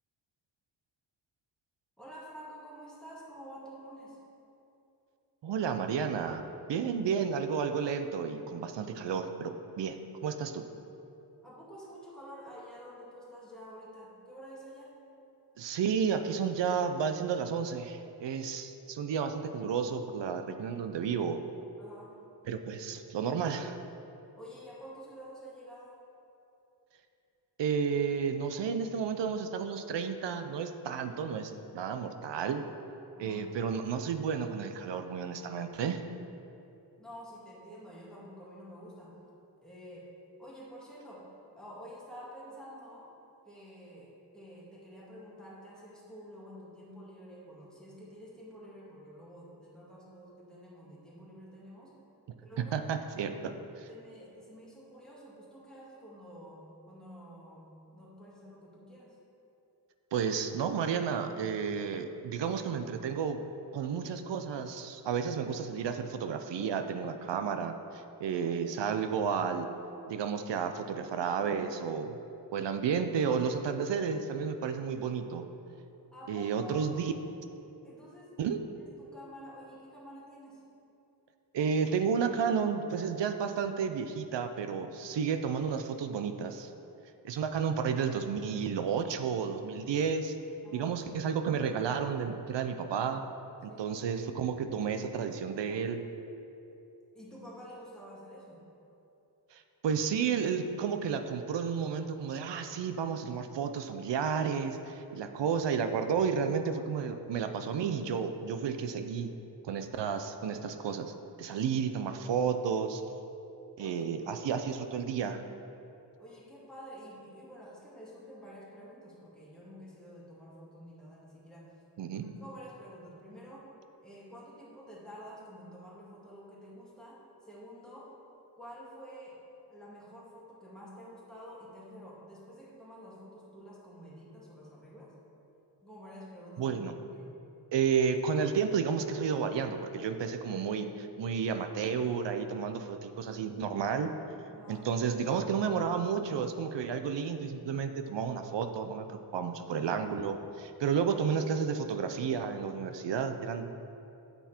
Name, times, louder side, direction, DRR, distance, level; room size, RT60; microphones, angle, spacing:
voice 1, 2.0-4.2 11.4-15.0 21.8-22.2 24.4-26.0 33.1-33.5 37.0-39.2 39.6-40.1 40.4-41.3 41.6-43.1 43.4-52.0 52.4-52.7 53.9-59.2 68.2-68.5 76.1-77.0 77.8-78.3 78.7-80.7 90.6-91.0 93.7-93.9 97.1-98.6 113.8-114.2 116.2-121.8 122.2-123.7 124.0-128.2 128.6-129.4 129.7-135.1 135.8-136.8 137.1-137.4 144.5-144.9, equal, ahead, -7 dB, 2.2 m, -49 dB
voice 2, 5.4-6.4 6.7-10.6 15.6-21.4 22.5-23.8 27.6-32.6 33.2-36.0 52.7-53.9 60.1-63.4 63.7-69.7 70.1-72.2 72.5-75.5 76.3-77.1 78.4-78.6 81.5-86.7 87.2-90.3 90.7-93.2 93.6-96.0 99.5-109.3 109.6-111.1 111.4-113.0 113.8-115.4 122.0-122.3 136.6-136.9 137.7-144.1 144.7-153.7, right 6 dB, 80° right, 8 dB, 0.7 m, -32 dB
9.0 x 7.1 x 4.4 m, 2.8 s
wide cardioid pair, 125°, 42 cm